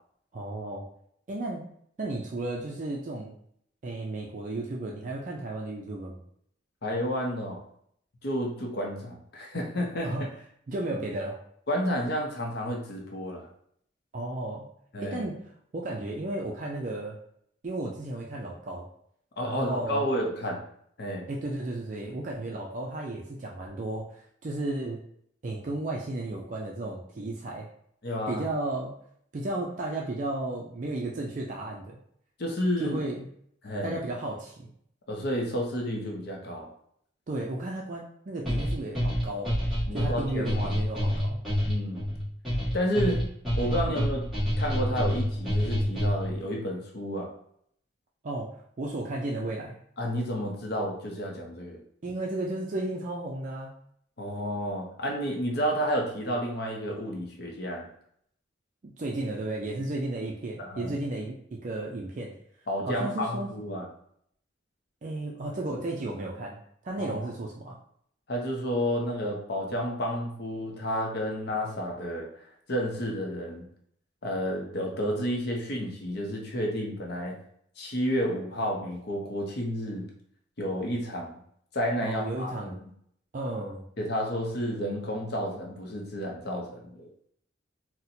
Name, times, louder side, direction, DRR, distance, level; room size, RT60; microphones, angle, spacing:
voice 1, 0.3-0.8 1.3-1.7 2.0-3.3 3.8-6.2 10.0-10.3 10.7-11.4 14.1-14.7 15.0-15.4 15.7-17.2 17.6-18.9 19.4-20.1 21.3-25.0 25.4-27.7 28.3-28.9 29.3-32.0 32.8-33.2 33.8-34.7 37.3-39.6 39.9-41.4 43.1-43.2 43.9-44.0 48.2-49.8 52.0-53.7 59.0-62.3 62.8-63.5 65.0-66.6 66.8-67.8 82.0-82.7 83.3-83.9, right 2 dB, 40° right, -1 dB, 0.4 m, -33 dB
voice 2, 6.8-7.6 8.2-10.1 11.7-13.5 14.9-15.2 19.4-20.6 21.0-21.3 28.0-28.4 32.4-33.0 33.6-34.0 35.1-36.7 39.9-40.8 41.6-42.0 42.7-43.2 43.6-44.2 44.6-47.3 50.0-51.8 54.2-57.9 60.6-61.0 62.7-63.9 67.0-67.2 68.3-72.3 72.7-73.7 74.2-77.3 77.8-80.1 80.6-81.4 81.7-82.7 84.0-87.0, equal, 55° left, 0 dB, 0.6 m, -31 dB
sound 1, 38.5-46.4, equal, ahead, 1.5 m, -28 dB
4.1 x 2.1 x 2.7 m, 0.67 s
head